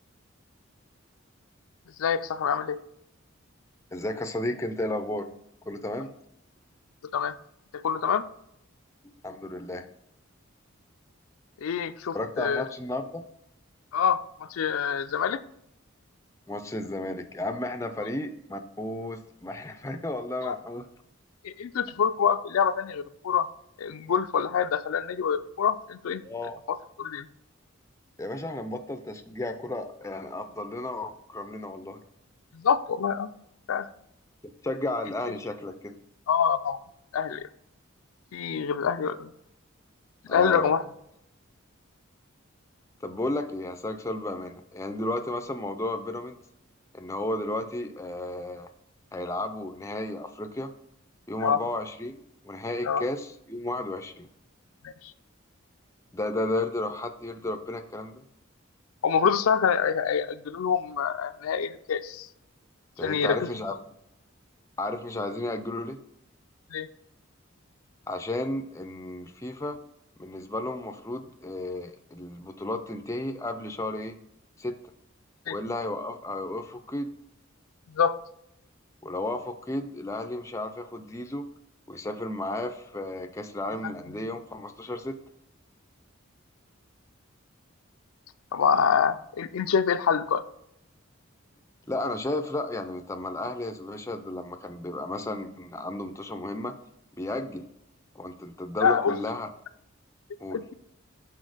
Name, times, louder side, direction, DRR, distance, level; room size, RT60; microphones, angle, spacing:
voice 1, 2.0-2.8 7.1-7.3 7.8-8.3 11.6-12.6 13.9-15.4 20.4-20.6 21.4-23.5 23.8-26.2 26.7-27.3 32.5-33.3 33.7-33.9 36.3-36.8 37.1-37.5 38.3-39.3 40.3-40.8 51.4-51.6 52.8-53.0 59.0-62.3 63.0-63.5 66.7-66.9 75.5-75.6 77.9-78.2 88.5-90.4 98.8-99.2 100.5-100.7, left 7 dB, 85° left, 12 dB, 0.4 m, -26 dB
voice 2, 3.9-5.3 5.7-6.1 9.2-9.9 12.1-13.2 16.5-20.9 26.2-26.6 28.2-32.0 34.6-35.9 40.3-40.8 43.0-46.4 46.9-48.7 49.1-50.7 51.3-54.3 56.1-58.2 63.0-63.8 64.8-66.0 68.1-69.8 70.2-74.1 74.6-74.8 75.5-77.1 79.0-81.4 81.9-85.2 91.9-96.7 97.2-97.7 98.1-99.5 100.4-100.6, left 1 dB, 15° left, 7 dB, 0.4 m, -33 dB
6.3 x 4.2 x 4.8 m, 0.77 s
head